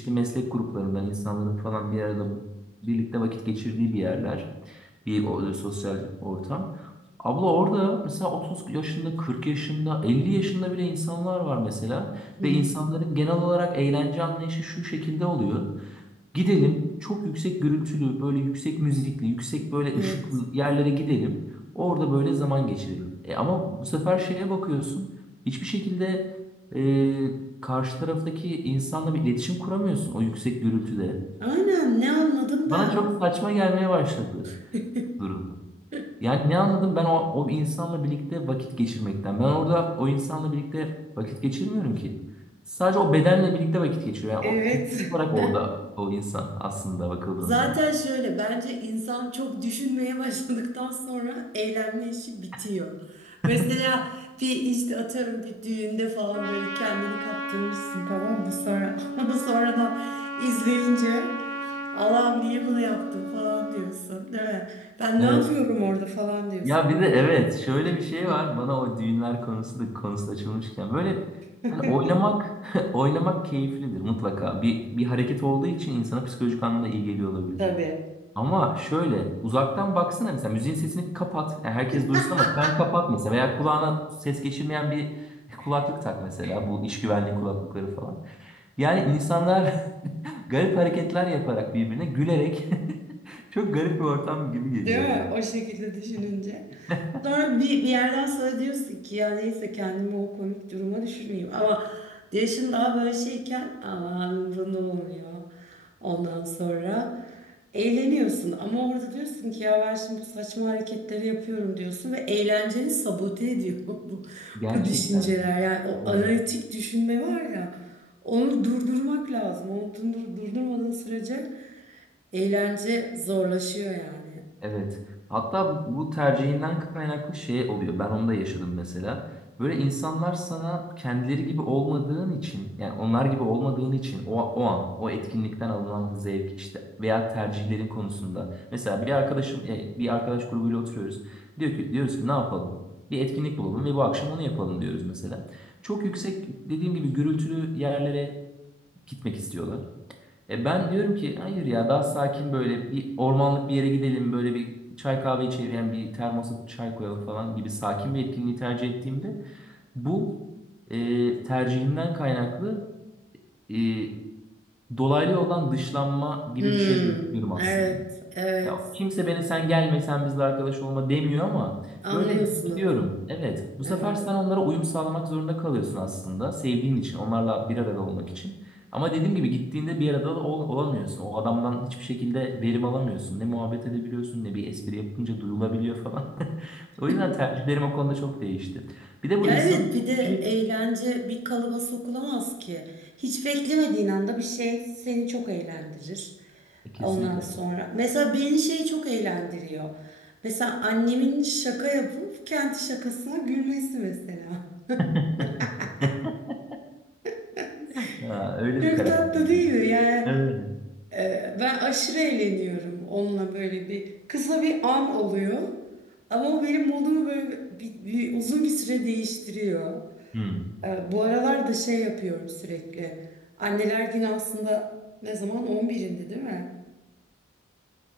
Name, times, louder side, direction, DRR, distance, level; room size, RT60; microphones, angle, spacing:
voice 1, 0.0-2.4 2.8-6.9 7.2-16.0 16.3-21.4 21.7-25.1 25.5-26.2 26.7-27.3 27.6-31.2 32.7-34.5 35.2-35.4 36.2-40.9 41.2-42.2 42.7-44.5 45.1-45.7 46.0-47.7 65.2-65.4 66.6-71.2 71.7-77.6 78.4-84.0 84.2-93.0 93.3-95.2 96.9-97.2 114.5-114.8 115.1-115.3 116.0-116.2 124.6-125.0 125.3-129.2 129.6-136.7 137.0-142.7 143.1-146.4 146.6-148.3 149.1-149.8 150.5-154.7 155.0-160.3 160.9-162.8 163.7-164.1 164.9-168.0 168.6-171.7 172.1-178.6 178.9-189.9 190.2-190.4 197.2-197.4 205.1-205.5 206.0-206.3 207.9-209.5 210.3-210.7 220.3-220.7, equal, 5° right, 3 dB, 0.7 m, -26 dB
voice 2, 12.4-12.7 19.9-20.2 31.4-33.1 34.4-35.1 35.9-36.1 44.4-45.5 47.4-67.0 67.8-67.9 68.3-68.4 71.6-71.9 77.6-78.0 81.9-82.8 85.6-85.7 86.4-86.6 94.8-96.9 97.2-122.0 122.3-124.4 146.1-146.3 166.6-167.3 167.5-168.0 168.3-168.7 172.0-173.0 173.8-174.2 187.1-187.3 189.4-196.3 197.0-205.0 205.6-206.1 207.2-208.3 208.8-210.3 211.1-215.8 216.3-220.0 220.8-223.2 223.6-224.9 225.2-226.7, right 1 dB, 40° right, 6 dB, 0.6 m, -27 dB
Trumpet, 56.3-63.9, right 1 dB, 80° right, 0.9 m, -33 dB
6.6 x 4.9 x 4.7 m, 0.99 s
head